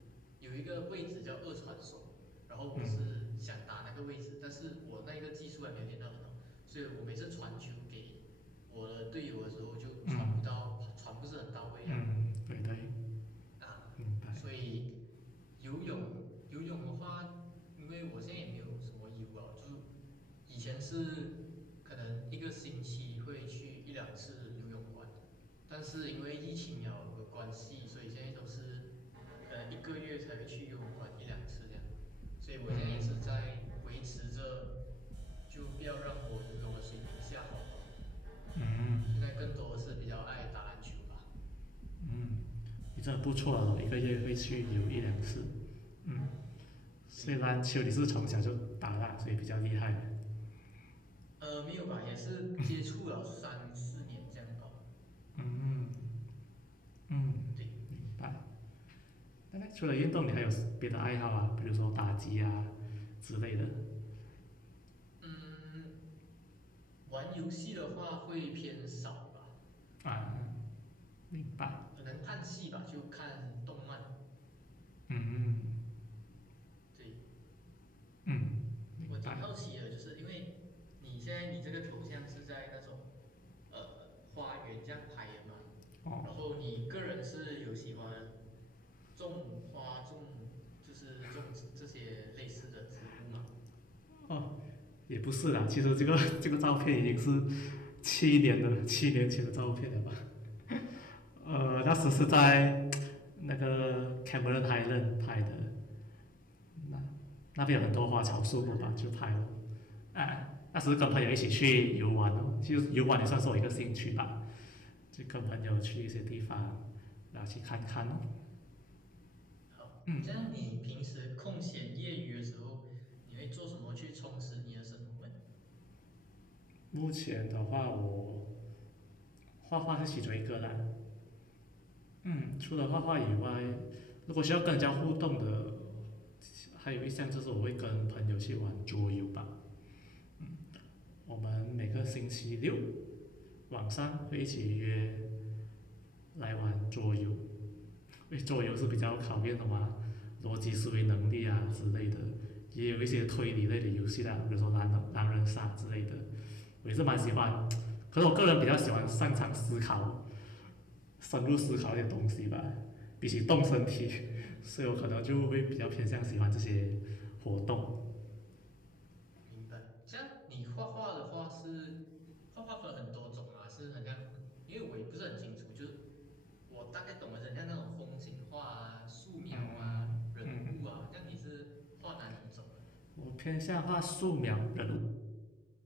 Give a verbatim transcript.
有一个位置叫二传手，然后我是想打那个位置，但是我那个技术还没有练到很好，所以我每次传球给我的队友的时候就传不到，嗯、传不是很到位啊。嗯，对对。啊，明白。所以游泳，游泳的话，因为我现在也没有什么游啊，就是以前是可能一个星期会去一两次游泳馆，但是因为疫情有的关系，所以现在都是呃一个月才会去游泳馆一两次这样。所以我现在也是在维持着，就不要让我游泳的水平下滑。嗯，现在更多的是比较爱打篮球吧。嗯，你真的不错了，一个月会去游一两次。嗯，所以篮球你是从小就打啦，所以比较厉害。呃，没有吧，也是接触了三四年这样吧。嗯嗯，对，明白。那除了运动，你还有别的爱好啊？比如说打击啊之类的。嗯，玩游戏的话会偏少吧。啊，明白。可能看戏吧，就看动漫。嗯。对。嗯，我挺好奇的，就是因为你现在你这个头像是在那种呃花园这样拍的嘛，哦、然后你个人是有喜欢种花、种就是种这些类似的植物吗？哦，也不是啦，其实这个这个照片已经是七年了，七年前的照片了吧？呃，那时是在那个 Cameron Highland 拍的，那那边有很多花草树木吧，就拍了。啊，那时跟朋友一起去游玩哦，其实游玩也算是我一个兴趣吧，就跟朋友去一些地方，然后去看看哦。好，嗯，这样你平时空闲业余的时候，你会做什么去充实你的生活呢？目前的话，我画画是其中一个啦。嗯，除了画画以外，如果需要跟人家互动的，还有一项就是我会跟朋友去玩桌游吧。嗯，我们每个星期六晚上会一起约来玩桌游，因为桌游是比较考验的嘛，逻辑思维能力啊之类的，也有一些推理类的游戏啦，比如说狼人狼人杀之类的，我也是蛮喜欢。可是我个人比较喜欢擅长思考，深入思考一些东西吧，比起动身体，所以我可能就会比较偏向喜欢这些活动。明白。这样你画画的话是画画分很多种啊，是很像，因为我也不是很清楚，就是我大概懂的是像那种风景画啊、素描啊、嗯、人物啊，这样你是画哪几种？我偏向画素描人物。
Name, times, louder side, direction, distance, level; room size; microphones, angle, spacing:
voice 1, 0.4-2.0 2.5-8.2 8.7-12.0 13.6-14.0 14.3-15.0 15.6-16.2 16.5-17.4 17.8-19.8 20.5-21.3 21.8-25.1 25.7-28.8 29.4-31.9 32.4-34.7 35.5-37.8 39.1-41.2 47.2-47.4 51.4-54.8 57.6-57.7 58.0-58.1 65.2-65.9 67.0-69.5 71.5-71.6 72.0-74.0 76.9-77.2 79.1-80.4 81.0-83.0 83.7-85.7 86.2-88.5 89.2-90.6 90.8-93.4 101.7-102.5 107.5-108.9 111.0-111.4 119.7-125.3 133.1-133.4 151.7-151.8 164.2-164.8 169.4-172.0 172.5-174.3 174.7-176.0 176.7-181.7 182.0-182.8, equal, 60° right, 2.9 m, -45 dB
voice 2, 10.0-10.4 11.8-12.9 14.0-14.4 32.7-33.2 38.6-39.2 42.0-42.4 43.0-45.5 46.0-46.3 47.1-50.0 52.6-52.7 55.4-56.1 57.1-57.4 57.9-58.4 59.5-62.7 63.3-63.7 70.0-70.5 71.3-71.7 75.1-75.7 78.3-78.6 79.0-79.4 86.1-86.3 91.2-91.4 94.3-94.5 95.1-97.8 98.0-100.2 100.7-101.2 101.4-102.8 103.4-105.7 106.8-107.1 107.6-109.5 110.1-110.4 110.7-114.3 115.3-116.7 117.3-118.2 120.1-120.3 126.9-128.4 129.7-130.8 132.2-133.8 134.3-135.9 136.6-139.4 140.4-140.6 141.3-142.8 143.7-145.2 146.3-147.4 148.3-149.9 150.4-152.3 152.7-156.2 156.8-157.7 158.1-160.2 161.3-162.7 163.2-167.0 167.4-167.8 179.5-180.1 180.4-180.7 183.2-185.0, left 1 dB, 50° left, 1.1 m, -33 dB
sound 1, 29.1-30.1 30.8-45.5 46.2-46.5, right 1 dB, 75° right, 1.9 m, -48 dB
17.0 x 7.8 x 3.4 m
head